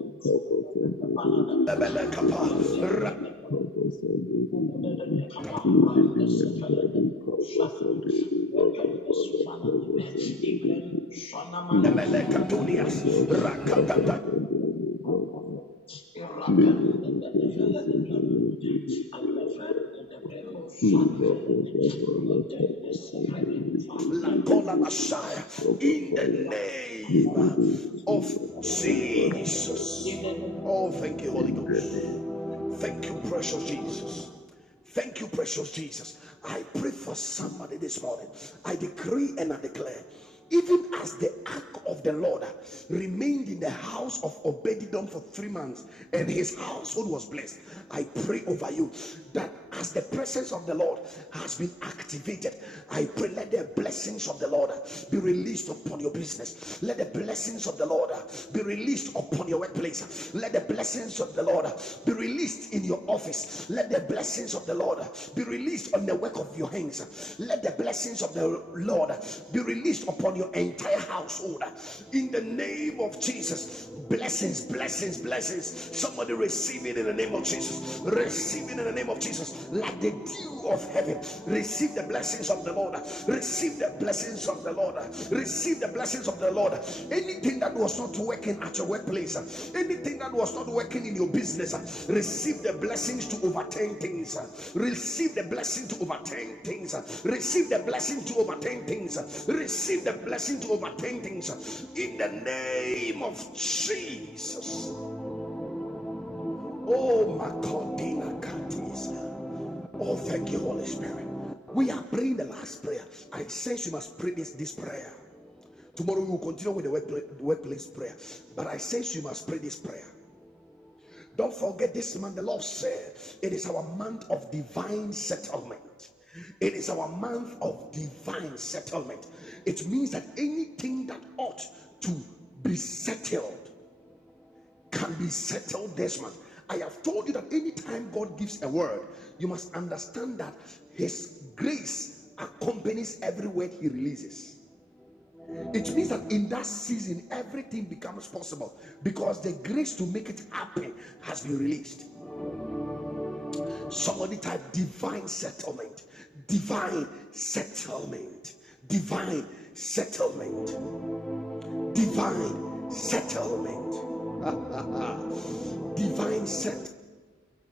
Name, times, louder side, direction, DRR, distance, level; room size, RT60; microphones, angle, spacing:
voice 1, 0.0-5.2 5.6-11.0 11.7-15.6 16.5-19.9 20.2-20.3 20.8-25.1 25.6-26.5 27.1-28.3 28.6-29.3 29.7-29.9 31.3-32.2 37.4-37.6, left 3 dB, 60° left, 11 dB, 0.8 m, -26 dB
voice 2, 1.1-1.6 1.9-3.2 3.4-3.6 4.5-6.3 6.6-6.8 7.3-7.7 8.1-8.2 8.5-12.7 13.1-13.7 15.0-15.2 15.9-21.4 21.8-23.6 23.9-25.7 26.0-26.1 26.4-26.6 27.3-27.6 28.5-29.7 30.0-31.1, left 2 dB, 25° left, 2 dB, 3.8 m, -40 dB
voice 3, 1.7-3.1 5.4-5.6 11.8-14.2 24.1-27.5 28.1-34.6 34.8-144.7 144.9-166.9, equal, 5° left, 6 dB, 0.8 m, -31 dB
29.0 x 23.0 x 6.2 m, 1.5 s
head